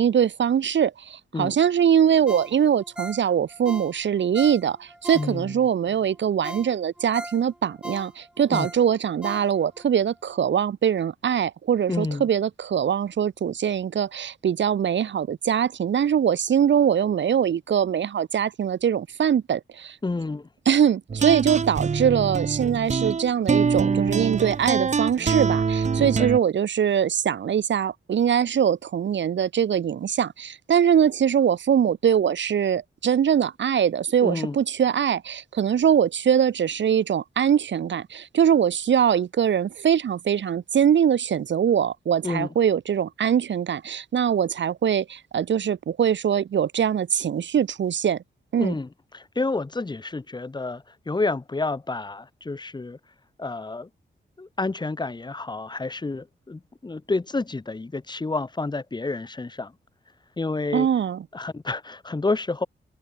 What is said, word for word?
应对方式。好嗯。像是因为我因为我从小我父母是离异的，所以可能说嗯。我没有一个完整的家庭的榜样，就导嗯。致我长大了，我特别地渴望被人爱，或者说特嗯。别地渴望说组建一个比较美好的家庭，但是我心中我又没有一个美好家庭的这种范本。嗯。所以就导致了现在是这样的一种就是应对爱的方式吧。所以其实对。我就是想了一下，应该是有童年的这个影响。但是呢，其实我父母对我是真正的爱的，所以我是嗯。不缺爱。可能说我缺的只是一种安全感，就是我需要一个人非常非常坚定地选择我，我才嗯。会有这种安全感，那我才会呃，就是不会说有这样的情绪出现。嗯。嗯，因为我自己是觉得永远不要把就是，呃，安全感也好，还是，呃，对自己的一个期望放在别人身上。因为嗯。很很多时候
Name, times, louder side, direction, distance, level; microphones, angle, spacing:
voice 1, 0.0-20.0 20.7-48.2 48.5-48.7 60.7-61.2, right 8 dB, 70° right, 1.0 m, -22 dB
Ringtone, 2.3-5.7 6.1-6.2 6.4-9.9 10.3-10.4, right 1 dB, 5° right, 6.4 m, -38 dB
voice 2, 5.1-5.5 8.5-8.7 11.9-12.3 20.0-20.5 26.0-26.3 34.2-34.6 42.2-42.5 48.6-53.0 53.4-53.9 54.4-59.7 60.4-60.9 61.3-62.7, left 3 dB, 20° left, 3.0 m, -29 dB
sound 1, 21.1-26.4, right 5 dB, 35° right, 1.1 m, -24 dB
wide cardioid pair, 170°, 19 cm